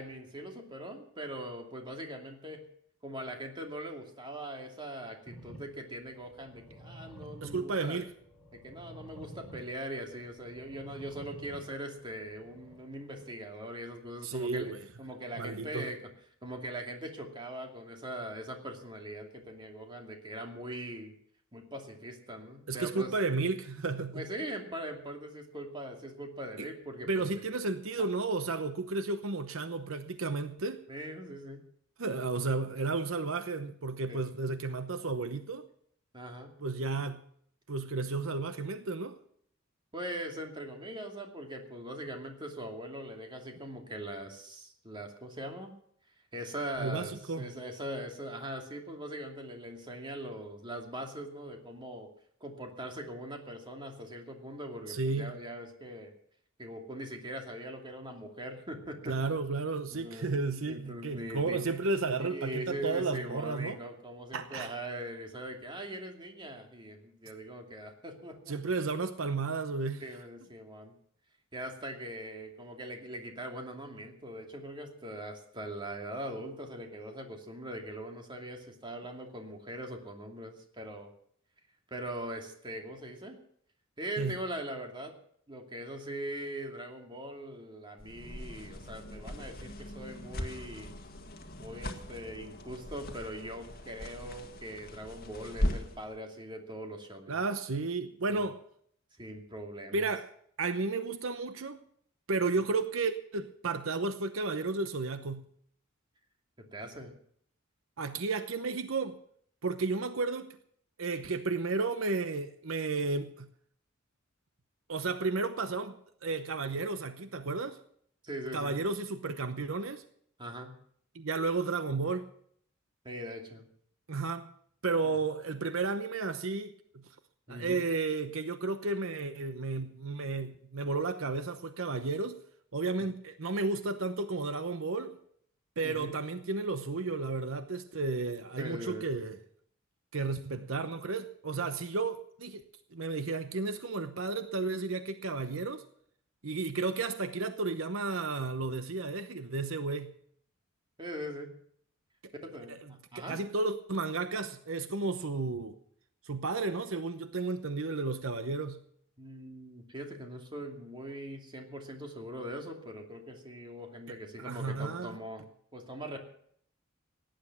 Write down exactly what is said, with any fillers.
I mean, sí lo superó, pero pues básicamente como a la gente no le gustaba esa actitud de que tiene Gohan, de que, ah, no, no es culpa de Milk. De que no, no me gusta pelear y así, o sea, yo, yo, no, yo solo quiero ser este un, un investigador y esas cosas, sí, como, que, como que la Maldito. gente como que la gente chocaba con esa, esa personalidad que tenía Gohan, de que era muy, muy pacifista, ¿no? Es pero que es culpa pues, de Milk. Pues sí, en parte, en parte sí es culpa, sí es culpa de Milk, porque pero pues, sí tiene sentido, ¿no? O sea, Goku creció como chano prácticamente. Sí, sí, sí. O sea, era un salvaje, porque sí. pues desde que mata a su abuelito, ajá, pues ya pues creció salvajemente, ¿no? Pues entre comillas, o sea, porque pues básicamente su abuelo le deja así como que las, las ¿cómo se llama? Esas, el básico. Esa, esa, esa, ajá, sí, pues básicamente le, le enseña los, las bases, ¿no? De cómo comportarse como una persona hasta cierto punto, porque sí. pues ya, ya ves que, que Goku ni siquiera sabía lo que era una mujer. Claro, claro, sí, que sí, que ni, como ni, siempre les agarra el paquete a todas sí, las sí, morras, ¿no? Como, como siempre, ajá, sabe que, ay, eres niña, y yo digo que... siempre les da unas palmadas, güey. Sí, sí, man. Y hasta que como que le, le quitaba, bueno, no miento, de hecho creo que hasta, hasta la edad adulta se le quedó esa costumbre de que luego no sabía si estaba hablando con mujeres o con hombres, pero, pero, este, ¿cómo se dice? Sí, digo, la, la verdad, lo que es así, Dragon Ball, a mí, o sea, me van a decir que soy muy, muy, este, injusto, pero yo creo que Dragon Ball es el padre así de todos los shonen. Ah, sí, bueno. Sin problema. Mira, a mí me gusta mucho, pero yo creo que el parteaguas fue Caballeros del Zodiaco. ¿Qué te hace? Aquí, aquí en México, porque yo me acuerdo que, eh, que primero me, me... O sea, primero pasaron eh, Caballeros aquí, ¿te acuerdas? Sí, sí. Caballeros sí. y Supercampeones. Ajá. Y ya luego Dragon Ball. Sí, de hecho. Ajá. Pero el primer anime así... Uh-huh. Eh, que yo creo que me, me, me, me voló la cabeza fue Caballeros. Obviamente no me gusta tanto como Dragon Ball, pero uh-huh. también tiene lo suyo, la verdad, este, hay sí, mucho que, que respetar, ¿no crees? O sea, si yo dije, me dijeran quién es como el padre, tal vez diría que Caballeros, y, y creo que hasta Akira Toriyama lo decía, ¿eh? De ese güey. Sí, sí, sí. Casi todos los mangakas es como su... Su padre, ¿no? Según yo tengo entendido, el de los Caballeros. Mm, fíjate que no estoy muy cien por ciento seguro de eso, pero creo que sí hubo gente que sí como Ajá. que tomó, pues toma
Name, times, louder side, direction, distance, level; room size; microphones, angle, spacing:
voice 1, 0.0-2.6 3.0-8.0 8.5-16.0 16.4-21.1 21.5-23.1 24.1-27.5 28.0-28.1 30.9-31.6 34.1-34.2 36.1-36.6 39.9-45.7 46.3-52.1 52.4-56.1 56.6-59.2 59.9-60.3 60.6-61.8 62.2-68.8 70.0-70.9 71.5-81.1 81.9-83.4 84.0-85.1 85.5-90.9 91.6-97.4 98.3-98.5 99.2-100.1 106.7-107.1 118.2-118.8 120.4-120.7 123.0-123.7 127.5-127.8 135.8-136.1 138.6-139.1 151.0-151.5 152.4-153.4 159.2-165.5 165.7-166.2, right 1 dB, 25° right, 2.6 m, -41 dB
bass(reverb+reverse), 5.3-13.2, right 1 dB, 5° left, 4.6 m, -51 dB
voice 2, 7.4-8.1 14.2-14.8 15.4-15.9 22.7-24.3 27.1-30.8 32.0-35.7 36.6-37.2 37.7-39.2 46.8-47.5 54.9-55.4 59.0-63.8 64.3-64.7 68.5-70.0 84.2-84.4 97.3-98.6 99.9-100.3 100.6-101.8 102.3-105.5 108.0-109.2 109.6-110.6 111.0-113.5 114.9-116.0 116.2-117.8 118.5-120.0 121.1-122.3 124.1-124.5 124.8-127.0 127.5-132.4 132.7-135.2 135.8-139.4 140.1-142.6 142.9-145.8 146.4-150.1 152.7-152.8 153.1-155.7 156.2-158.8 164.4-165.2, right 3 dB, 75° right, 0.9 m, -33 dB
sound 1, 88.0-96.1, left 1 dB, 50° left, 1.7 m, -39 dB
17.5 x 10.5 x 6.1 m
head